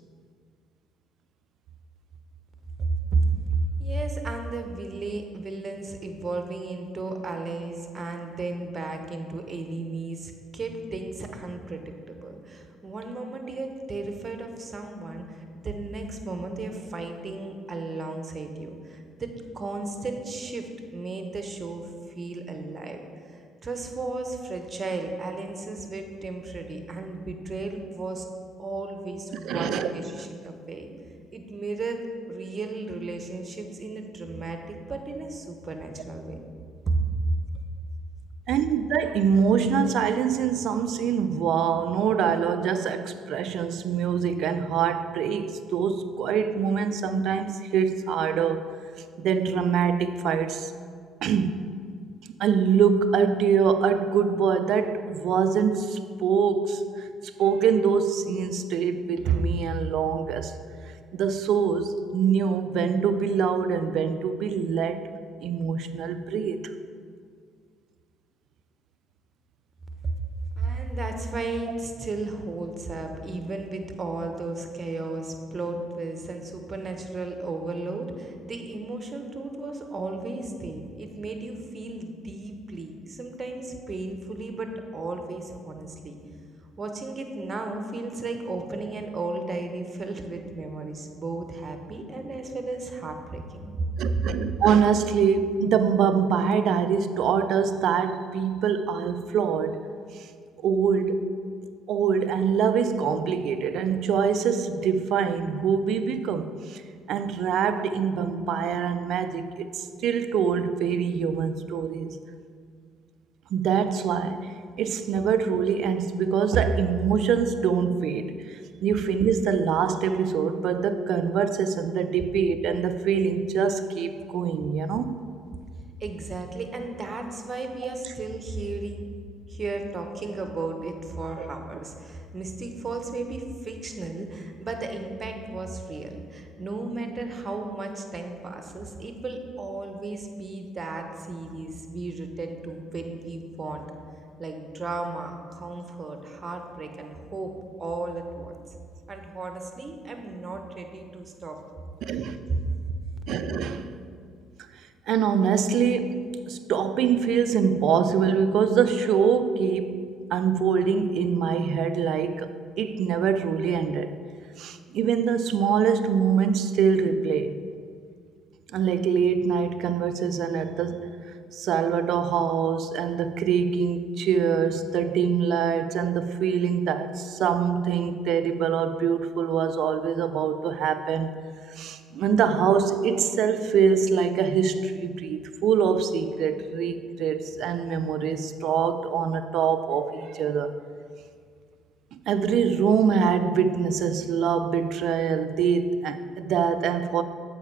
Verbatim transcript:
Yes, and the villi- villains evolving into allies and then back into enemies kept things unpredictable. One moment you're terrified of someone, the next moment they're fighting alongside you. That constant shift made the show feel alive. Trust was fragile, alliances were temporary, and betrayal was always one relationship away. It mirrored real relationships in a dramatic but in a supernatural way. And the emotional silence in some scene, wow, no dialogue, just expressions, music, and heartbreaks. Those quiet moments sometimes hits harder than dramatic fights. A look, a tear, a goodbye that wasn't spokes, spoken. Those scenes stayed with me and long as the souls knew when to be loud and when to be let emotional breathe. And that's why it still holds up, even with all those chaos, plot twists, and supernatural overload. The emotional truth was always there. It made you feel deeply, sometimes painfully, but always honestly. Watching it now feels like opening an old diary filled with memories, both happy and as well as heartbreaking. Honestly, the Vampire Diaries taught us that people are flawed, old, old, and love is complicated, and choices define who we become. And wrapped in vampire and magic, it still told very human stories. That's why it's never truly ends because the emotions don't fade. You finish the last episode, but the conversation, the debate, and the feeling just keep going, you know? Exactly, and that's why we are still hearing here talking about it for hours. Mystic Falls may be fictional, but the impact was real. No matter how much time passes, it will always be that series we return to when we want, like drama, comfort, heartbreak, and hope all at once. And honestly, I'm not ready to stop. And honestly, stopping feels impossible because the show keep unfolding in my head like it never truly ended. Even the smallest moments still replay. And like late night conversation at the Salvador house and the creaking chairs, the dim lights, and the feeling that something terrible or beautiful was always about to happen. And the house itself feels like a history breathe, full of secret regrets and memories stocked on the top of each other. Every room had witnesses, love, betrayal, death, death and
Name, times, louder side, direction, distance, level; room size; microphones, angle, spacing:
voice 1, 2.8-28.3 28.6-30.9 31.3-36.4 36.9-37.0 70.6-86.2 86.8-94.2 126.0-129.1 129.5-143.8 144.4-148.5 149.1-151.6 152.1-152.2 152.5-152.6 153.1-153.2, right 3 dB, 35° right, 1.0 m, -34 dB
voice 2, 29.4-29.9 38.5-48.7 49.2-50.7 51.2-51.6 52.4-57.1 57.4-60.6 61.1-65.1 65.4-66.6 94.0-99.8 100.1-100.3 100.6-101.2 101.9-106.8 107.1-112.2 113.5-114.4 114.8-125.2 131.4-131.5 152.0-152.4 153.3-154.0 155.1-162.5 162.8-164.2 164.6-167.6 168.7-171.1 171.5-181.3 181.7-190.8 192.1-197.2, right 7 dB, 70° right, 0.4 m, -24 dB
7.2 x 5.0 x 4.6 m
supercardioid pair, 70°, 0 cm